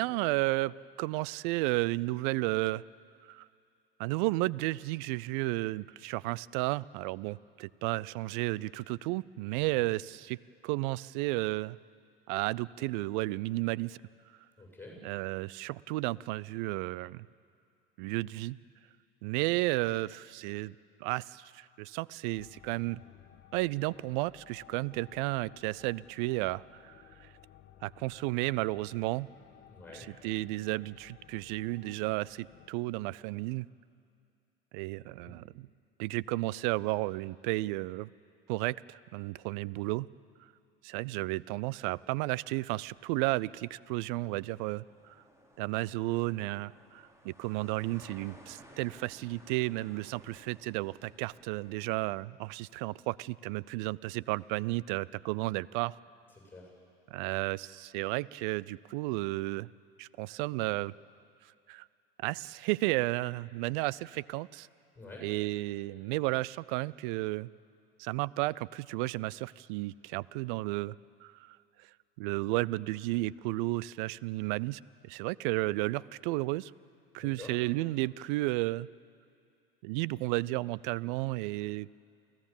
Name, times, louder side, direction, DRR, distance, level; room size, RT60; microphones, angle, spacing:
voice 1, 0.0-2.8 3.2-3.5 4.0-11.8 12.3-14.0 15.0-17.3 18.0-18.6 19.2-20.7 21.0-23.0 23.5-27.3 27.8-29.3 30.2-33.7 34.7-35.7 36.0-38.1 38.5-40.1 40.8-45.2 45.6-56.0 57.1-59.7 60.0-60.9 61.7-61.9 62.2-64.7 65.2-67.5 68.0-71.0 71.2-71.6 72.2-76.7 77.1-78.9 79.8-81.9, right 20 dB, 55° right, 22 dB, 0.5 m, -33 dB
voice 2, 14.6-15.0 29.7-30.1 35.0-35.3 56.3-56.7 65.0-65.3 77.2-77.6, left 2 dB, 5° left, -3 dB, 7.5 m, -49 dB
sound 1, 22.4-32.7, left 10 dB, 40° left, 1.3 m, -57 dB
sound 2, 42.8-51.9, equal, 10° right, 3.1 m, -58 dB
29.0 x 17.0 x 7.3 m, 2.4 s
hypercardioid pair, 85°, 29 cm